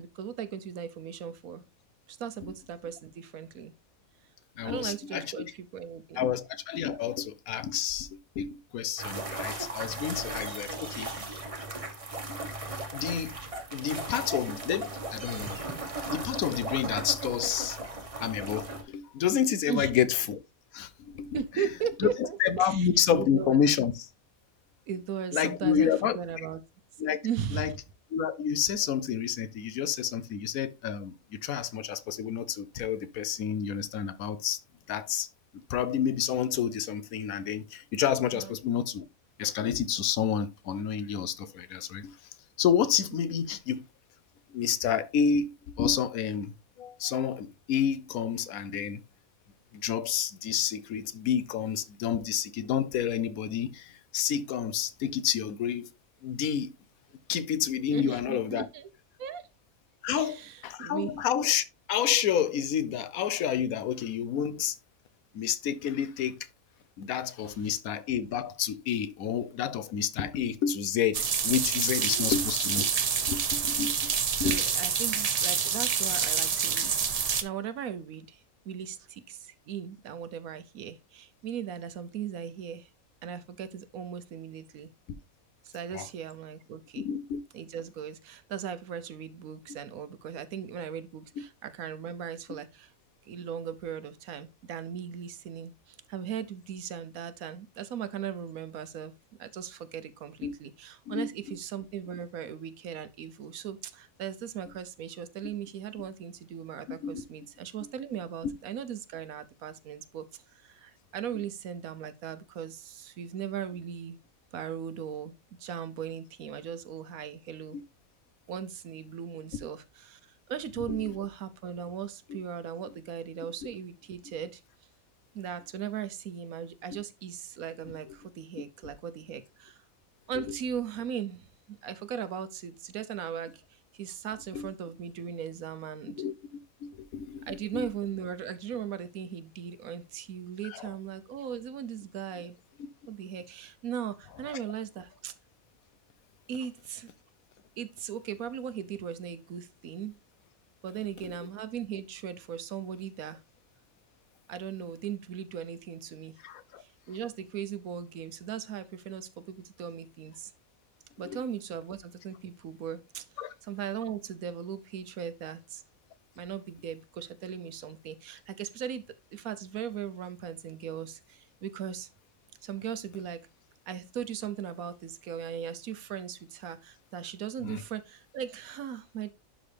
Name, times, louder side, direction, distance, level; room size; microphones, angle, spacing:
voice 1, 0.0-1.7 2.1-3.7 4.6-6.3 19.7-19.9 21.3-23.6 24.9-26.6 27.2-27.8 38.3-38.5 43.3-43.4 57.9-58.9 59.2-59.5 60.1-61.1 67.6-67.7 72.1-72.5 73.8-82.9 83.2-84.9 85.6-87.0 87.5-92.9 93.2-99.1 99.4-114.2 114.5-115.3 115.6-117.8 118.5-120.2 120.5-124.6 125.3-129.8 130.3-136.2 137.5-142.6 143.1-145.3 146.5-147.1 147.8-150.2 150.8-153.4 154.5-156.4 156.8-160.5 161.2-163.2 163.6-165.8 166.4-169.0 169.3-172.1 172.6-173.4 173.9-179.3, right 8 dB, 85° right, 1.2 m, -38 dB
voice 2, 4.6-5.3 6.2-8.1 8.4-11.1 12.3-12.4 12.9-13.3 13.7-15.6 16.1-17.8 18.2-20.4 20.7-21.4 22.0-22.1 22.4-23.9 25.3-26.2 27.0-27.2 27.5-27.7 28.1-34.6 34.9-35.3 35.7-39.0 39.4-42.2 42.6-43.8 44.5-45.5 45.8-49.0 49.7-55.9 56.2-56.7 57.3-58.7 60.0-64.8 65.3-66.4 67.0-72.9 73.3-74.1 74.4-74.6 85.9-86.1 87.0-87.4 100.4-100.5 101.1-101.3 106.9-107.2 120.9-121.0 134.5-134.7 136.2-136.3 136.8-137.9 140.6-140.9 151.2-151.3 156.4-156.8 161.2-161.4 163.4-163.5 177.6-177.8, left 8 dB, 80° left, 1.1 m, -29 dB
sound 1, 9.0-18.8, right 2 dB, 25° right, 1.1 m, -37 dB
sound 2, 71.1-77.4, right 6 dB, 50° right, 0.4 m, -27 dB
11.5 x 3.9 x 3.3 m
omnidirectional pair, 1.5 m